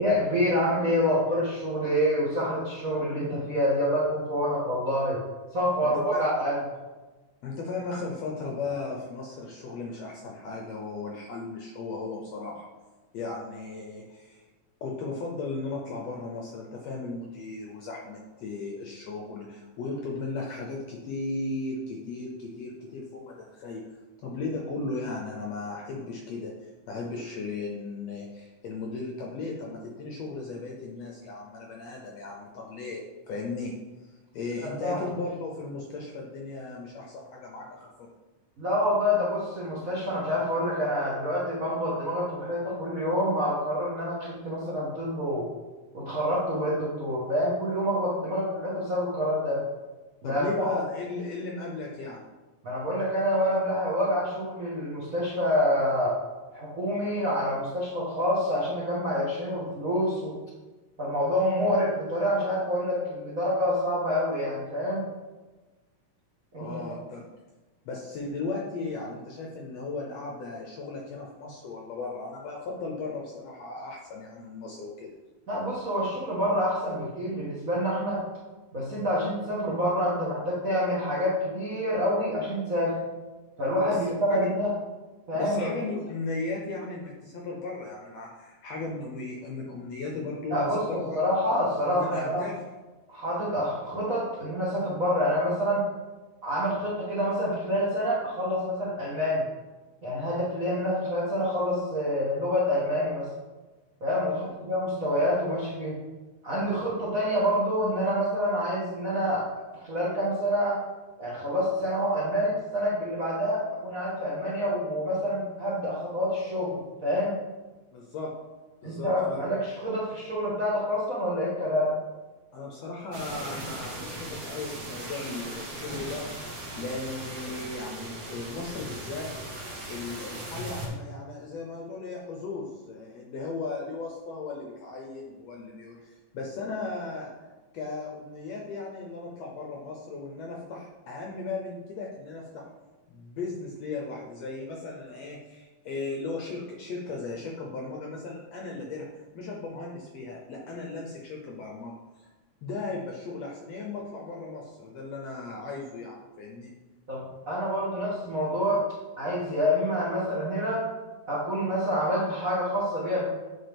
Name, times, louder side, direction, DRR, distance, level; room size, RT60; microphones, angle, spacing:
voice 1, 0.0-5.2 5.5-6.6 34.6-35.0 38.6-45.5 45.9-49.6 50.2-50.7 52.6-56.2 56.5-60.4 61.0-65.0 66.5-67.0 75.5-78.2 78.7-83.0 83.6-84.7 85.3-85.7 90.5-92.5 93.1-95.9 96.4-99.4 100.0-103.3 104.0-106.0 106.4-109.5 109.8-110.8 111.2-117.4 118.8-121.9 157.1-158.8 159.2-160.9 161.3-163.2, equal, 70° right, -7 dB, 0.8 m, -27 dB
voice 2, 7.4-12.6 13.1-14.4 14.8-23.8 24.2-33.7 34.0-38.1 50.2-52.2 66.6-67.2 67.8-75.1 83.8-84.4 85.3-91.2 91.9-92.5 104.2-104.5 117.9-118.3 118.8-119.4 122.5-129.3 129.9-137.5 137.7-142.6 143.1-152.3 152.6-156.7, left 3 dB, 75° left, -1 dB, 1.5 m, -36 dB
sound 1, 123.1-130.9, right 1 dB, 50° right, 1.1 m, -38 dB
8.6 x 4.2 x 3.4 m, 1.2 s
omnidirectional pair, 3.7 m